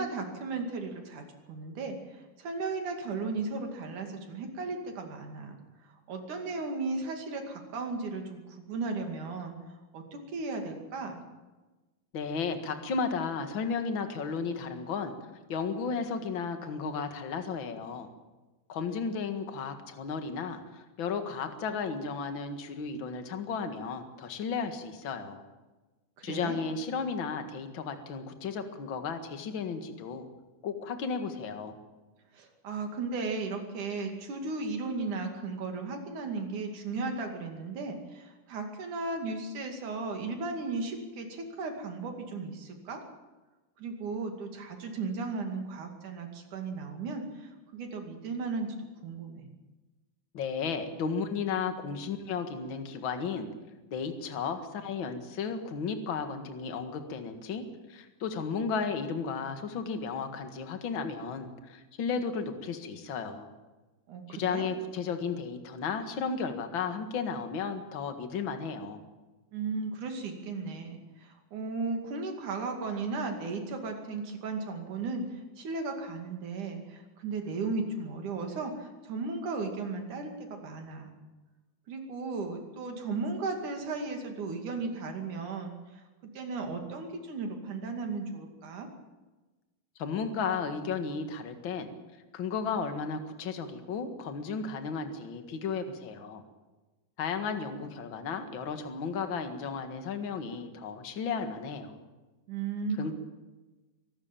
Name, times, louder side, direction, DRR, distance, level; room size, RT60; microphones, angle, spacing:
voice 1, 0.0-5.6 5.8-11.2 26.2-26.6 32.3-43.0 43.8-48.7 49.0-49.5 64.1-64.7 69.5-81.2 81.9-86.0 86.3-88.9 102.5-103.1, right 3 dB, 60° right, 4 dB, 3.7 m, -36 dB
voice 2, 12.1-15.1 15.5-18.1 18.7-25.4 26.2-30.3 30.6-31.8 50.3-53.5 53.9-63.5 64.3-69.0 90.0-91.9 92.3-96.4 97.2-102.0 103.0-103.1, left 5 dB, 45° left, 7 dB, 1.8 m, -34 dB
24.0 x 12.5 x 9.0 m, 1.2 s
omnidirectional pair, 4.3 m